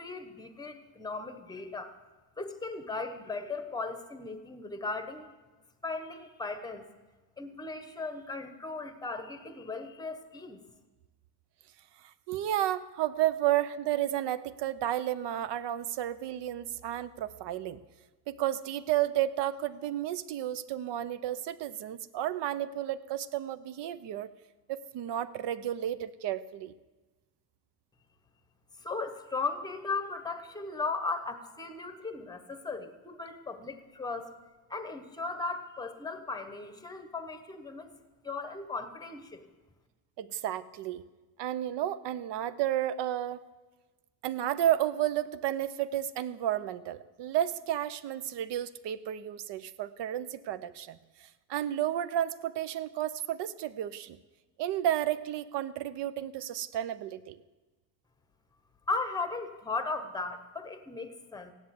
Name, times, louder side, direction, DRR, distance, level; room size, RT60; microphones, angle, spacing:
voice 1, 0.0-1.9 2.4-5.3 5.8-6.9 7.4-10.6 28.8-34.3 34.7-37.9 38.2-39.5 58.9-61.5, left 3 dB, 10° left, 9 dB, 0.9 m, -37 dB
voice 2, 12.0-17.8 18.3-24.3 24.7-26.7 40.2-41.0 41.4-43.4 44.2-54.2 54.6-57.4, right 12 dB, 65° right, 15 dB, 0.8 m, -32 dB
15.5 x 10.0 x 8.4 m, 1.2 s
cardioid pair, 175°, 44 cm